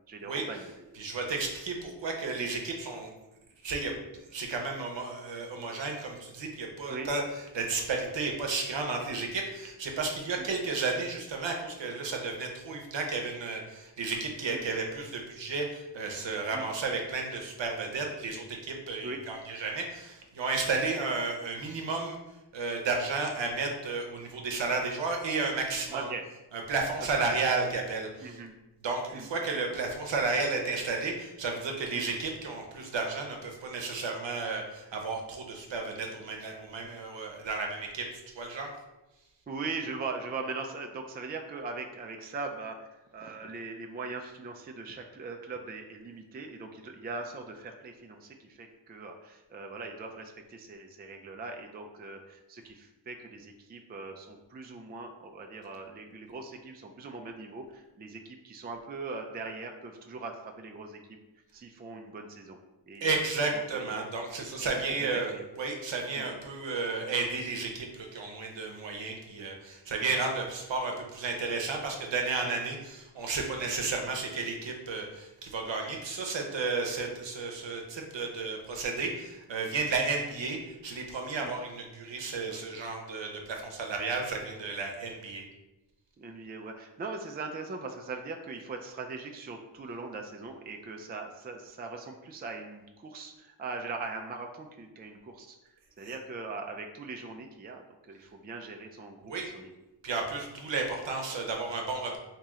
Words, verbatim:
Oui, puis je vais t'expliquer pourquoi que les équipes sont... Tu sais, c'est quand même homo, euh, homogène, comme tu dis, puis il n'y a pas oui. tant... La disparité n'est pas si grande entre les équipes. C'est parce qu'il y a quelques années, justement, à cause que là, ça devenait trop évident qu'il y avait une... Les équipes qui, qui avaient plus de budget euh, se ramassaient avec plein de super vedettes, les autres équipes ne oui. gagnaient jamais. Ils ont installé un, un minimum euh, d'argent à mettre euh, au niveau des salaires des joueurs et un maximum, okay. un plafond salarial qu'ils appellent. Mm-hmm. Donc, une fois que le plafond salarial est installé, ça veut dire que les équipes qui ont plus d'argent ne peuvent pas nécessairement euh, avoir trop de super vedettes au même, au même, euh, dans la même équipe. Tu vois le genre? Oui, je vois. Je vois. Mais non, ça, donc, ça veut dire qu'avec avec ça, bah, euh, les, les moyens financiers de chaque club est, est limité, et donc il, il y a un sort de fair play financier qui fait que euh, voilà, ils doivent respecter ces, ces règles-là, et donc euh, ce qui fait que les équipes euh, sont plus ou moins, on va dire, euh, les, les grosses équipes sont plus ou moins au même niveau. Les équipes qui sont un peu euh, derrière peuvent toujours rattraper les grosses équipes s'ils font une bonne saison. Et, Exactement. Donc c'est ça, ça vient, euh, oui, ça vient un peu euh, aider les équipes là, qui ont moins de moyens, puis euh, ça vient rendre le sport un peu plus intéressant parce que d'année en année, on ne sait pas nécessairement c'est quelle équipe euh, qui va gagner. Puis ça, cette, euh, cette, ce, ce type de, de procédé euh, vient de la N B A. C'est les premiers à avoir inauguré ce, ce genre de, de plafond salarial, ça vient de la N B A. N B A, ouais. Non, mais c'est intéressant parce que ça veut dire qu'il faut être stratégique sur tout le long de la saison et que ça, ça, ça ressemble plus à une course, à, à un marathon qu'à une course. C'est-à-dire qu'avec tous les journées qu'il y a, donc il faut bien gérer son groupe. Oui, puis en plus, d'où l'importance d'avoir un bon repas.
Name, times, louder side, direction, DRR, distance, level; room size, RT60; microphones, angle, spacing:
voice 1, 0.1-0.7 6.9-7.1 10.3-10.5 14.5-14.7 16.5-16.7 19.0-19.2 20.7-20.8 25.9-26.2 27.1-27.4 28.2-28.5 29.1-29.3 31.9-32.1 39.5-61.2 61.5-62.6 62.9-63.2 63.5-63.9 64.6-65.4 66.1-66.3 80.0-80.1 81.4-81.5 86.2-95.6 96.0-99.7, right 3 dB, 25° right, 4 dB, 0.3 m, -40 dB
voice 2, 1.0-3.1 3.6-3.9 4.3-7.2 7.5-22.2 22.5-26.0 26.5-28.4 28.8-38.7 63.0-85.4 96.0-96.2 99.3-99.5 100.0-102.2, right 4 dB, 75° right, 2 dB, 0.8 m, -33 dB
3.0 x 2.9 x 3.5 m, 0.99 s
wide cardioid pair, 80°, 44 cm